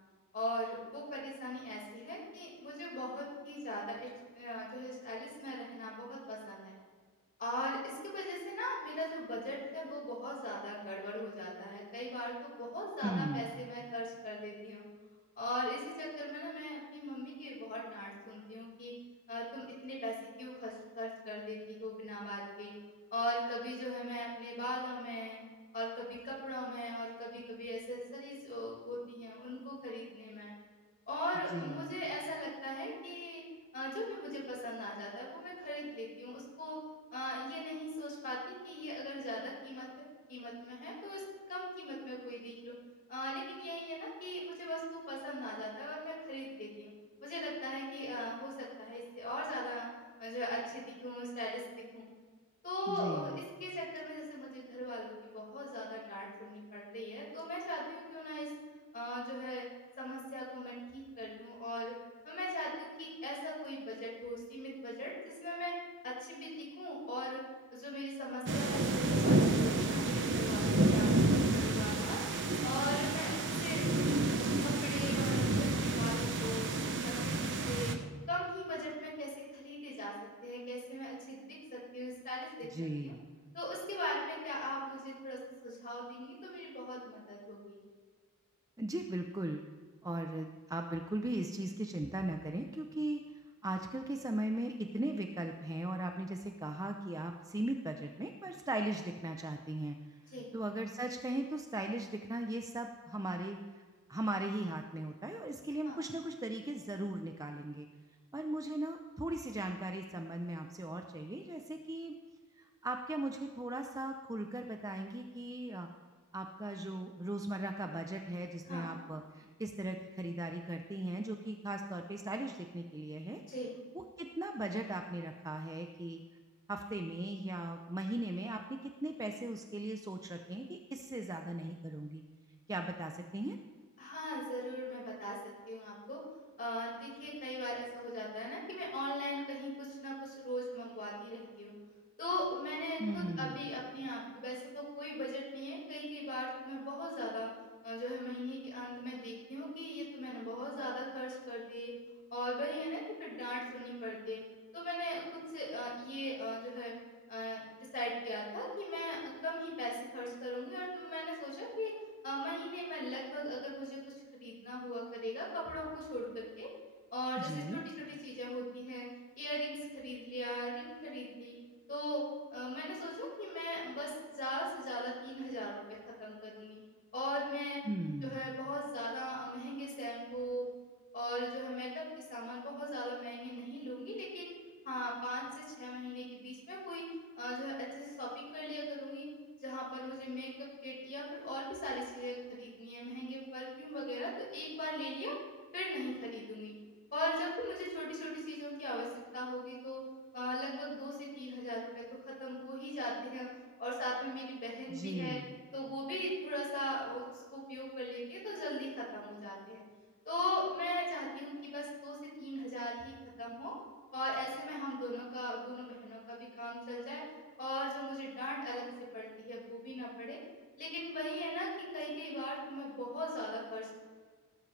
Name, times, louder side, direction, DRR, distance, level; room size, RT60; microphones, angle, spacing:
voice 1, 0.3-4.1 4.3-6.7 7.4-14.8 15.4-18.9 19.3-22.7 23.1-25.4 25.7-30.5 31.1-33.4 33.7-36.8 37.1-39.9 40.3-41.2 41.5-42.7 43.1-46.9 47.2-49.9 50.2-51.6 51.9-52.0 52.6-53.3 53.6-58.5 58.9-59.6 60.0-61.9 62.2-65.7 66.0-67.4 67.7-72.2 72.6-73.8 74.6-76.7 77.0-77.9 78.3-80.1 80.4-81.4 81.7-82.7 83.0-83.1 83.5-87.8 100.3-100.5 105.8-106.0 118.7-119.0 123.5-123.7 134.0-135.4 135.7-136.2 136.6-141.7 142.2-147.5 147.8-151.9 152.3-154.4 154.7-156.9 157.3-157.6 157.9-161.9 162.2-164.0 164.4-166.7 167.1-169.1 169.4-171.6 171.9-172.2 172.5-176.8 177.1-177.8 178.2-180.7 181.1-184.5 184.8-187.0 187.3-189.3 189.6-195.3 195.7-196.7 197.1-199.1 199.3-200.0 200.3-203.5 203.8-205.4 205.7-209.8 210.2-213.1 213.4-213.7 214.1-217.2 217.6-218.8 219.1-220.4 220.8-224.0, equal, 40° left, -3 dB, 5.1 m, -40 dB
voice 2, 13.0-13.5 31.5-31.9 52.9-53.4 82.7-83.2 88.8-89.6 90.0-93.2 93.6-100.0 100.5-103.8 104.1-107.9 108.3-112.1 112.8-115.9 116.3-123.4 123.9-126.2 126.7-132.2 132.7-133.6 143.0-143.6 167.4-167.8 177.9-178.4 204.9-205.6, right 1 dB, 15° right, 5 dB, 0.7 m, -38 dB
sound 1, 68.5-77.9, right 2 dB, 55° right, 1.2 m, -30 dB
18.5 x 12.5 x 3.4 m, 1.5 s
head